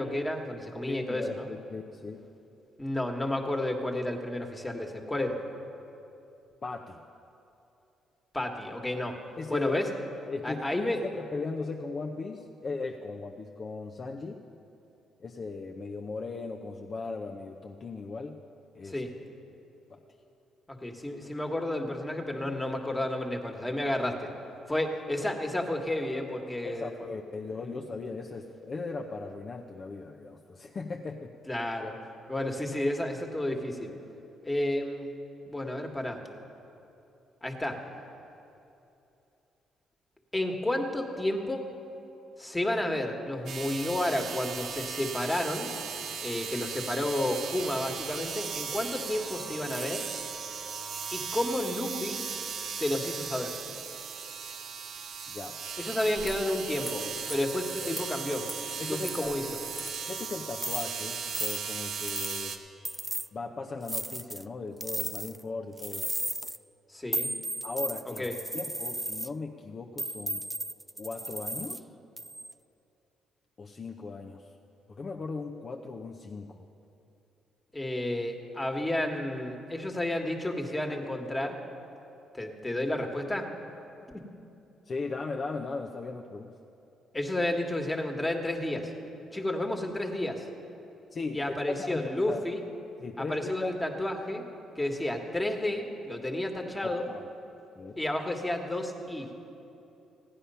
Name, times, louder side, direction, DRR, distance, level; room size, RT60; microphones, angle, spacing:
voice 1, 0.0-1.5 2.8-5.4 8.3-9.2 9.5-9.9 10.4-11.0 18.8-19.1 20.7-24.3 24.7-27.0 27.6-27.7 31.5-31.9 32.3-33.9 34.4-35.1 35.5-36.2 37.4-37.8 40.3-41.7 42.4-45.7 46.2-50.1 51.1-52.2 52.7-53.6 55.8-58.5 58.8-59.5 66.9-67.3 68.0-68.4 77.7-81.6 82.3-83.5 84.1-84.2 87.1-88.9 89.3-90.4 91.3-92.6 93.2-94.4 94.7-97.0 98.0-99.4, left 1 dB, 15° left, 3 dB, 1.7 m, -31 dB
voice 2, 0.9-2.2 6.6-7.0 9.4-9.7 10.3-14.4 15.2-18.4 18.7-19.0 19.9-20.0 26.6-31.3 55.3-55.6 57.8-58.0 58.8-59.3 60.1-62.6 63.3-66.2 67.6-68.3 68.5-70.4 71.0-71.9 73.6-74.5 74.9-76.7 84.8-86.5 91.1-92.4 93.0-93.9 96.8-97.3 97.8-98.0, left 3 dB, 45° left, 2 dB, 0.8 m, -38 dB
sound 1, 43.5-62.6, right 6 dB, 65° right, 1.0 m, -37 dB
sound 2, 56.3-56.4 56.9-57.0 57.3-57.5 58.0-58.1 58.5-58.7 59.1-59.3 59.8-60.1 60.5-60.9 61.3-61.6 62.1-62.4 62.8-63.3 63.8-64.4 64.8-65.4 65.8-66.6 67.1-69.3 70.0-71.8 72.2-72.5, right 1 dB, 10° right, 0.3 m, -35 dB
16.0 x 9.9 x 5.6 m, 2.8 s
supercardioid pair, 75°, 0 cm